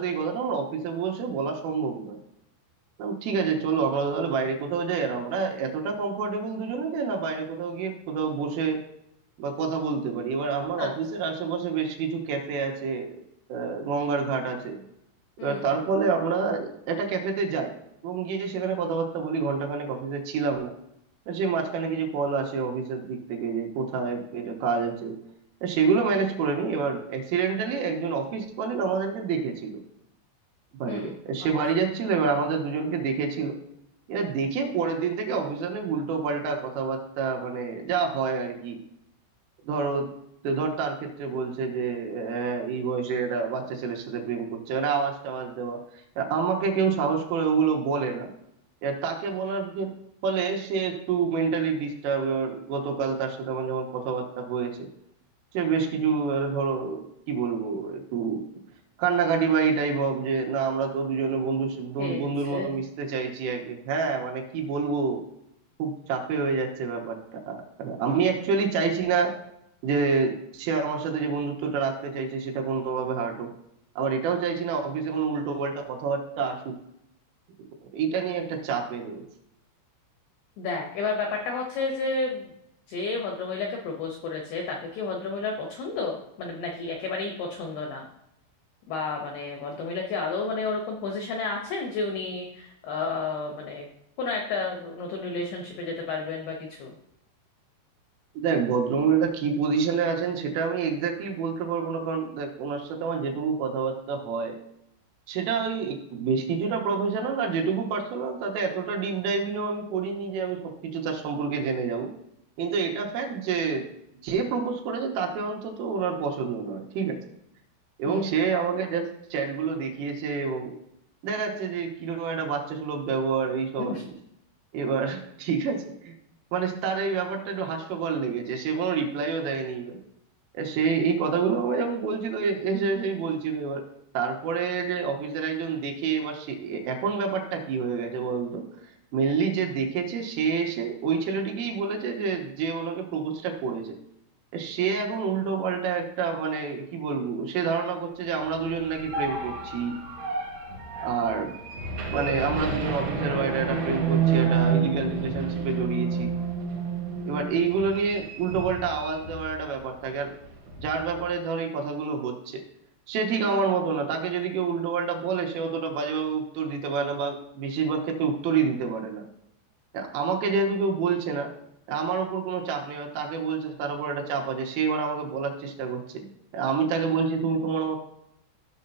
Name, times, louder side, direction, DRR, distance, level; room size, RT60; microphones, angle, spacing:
voice 1, 0.0-2.2 3.0-8.8 9.4-13.2 13.5-14.9 15.4-17.8 18.0-20.7 21.3-25.2 25.6-29.8 30.8-33.6 34.1-38.8 39.6-40.1 40.4-45.8 46.2-48.3 48.8-54.9 55.5-58.7 59.0-65.2 65.8-69.4 69.8-73.5 74.0-76.8 77.8-79.3 98.4-104.6 105.3-112.1 112.6-113.9 114.2-117.2 118.0-120.8 121.2-124.0 124.7-126.2 126.5-130.0 130.6-133.8 134.2-138.7 139.1-144.0 144.5-150.0 151.0-151.6 152.1-156.3 157.3-160.3 160.8-162.6 163.1-169.3 169.9-171.5 171.9-178.0, right 5 dB, 85° right, 2 dB, 3.6 m, -28 dB
voice 2, 62.0-62.7 80.6-82.5 82.9-88.1 88.9-93.9 94.2-96.9 118.1-118.2 123.8-124.0, left 3 dB, 90° left, 1 dB, 2.2 m, -31 dB
sound 1, 148.6-159.6 159.9-160.1 160.4-161.2, right 5 dB, 65° right, 2.0 m, -29 dB
15.0 x 6.5 x 2.8 m, 0.80 s
omnidirectional pair, 5.9 m